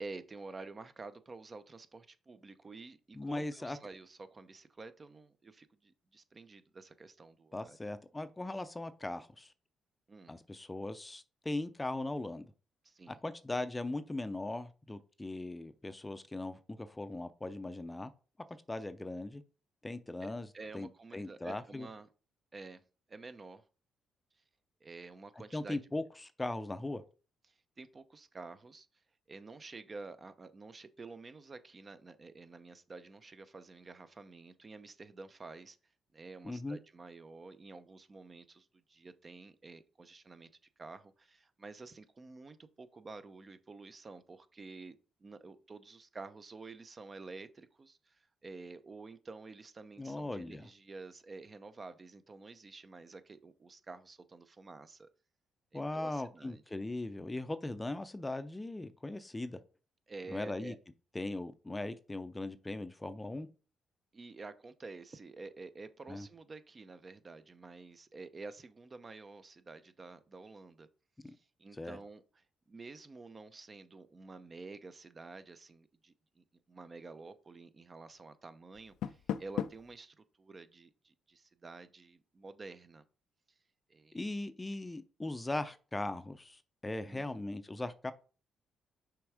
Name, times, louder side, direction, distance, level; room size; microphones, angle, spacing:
voice 1, 0.0-7.8 10.1-10.4 12.8-13.2 20.2-22.1 22.5-22.8 23.1-23.7 24.8-25.8 27.5-28.9 29.3-35.8 36.1-40.5 40.8-44.9 45.2-55.1 55.7-56.6 60.1-60.8 64.1-70.9 71.2-83.0 83.9-84.2 87.0-87.2, right 3 dB, 30° right, 0.7 m, -50 dB
voice 2, 3.1-3.8 7.5-9.5 10.3-12.5 13.1-18.1 18.7-19.4 19.8-20.5 20.7-21.9 25.5-27.0 36.4-36.8 50.0-50.7 55.7-59.6 60.3-60.7 61.1-63.5 66.1-66.3 71.2-71.4 71.7-72.0 84.1-88.1, left 2 dB, 15° left, 0.6 m, -39 dB
Door, 78.7-80.0, left 9 dB, 75° left, 0.4 m, -37 dB
6.0 x 3.5 x 4.9 m
cardioid pair, 90°, 0 cm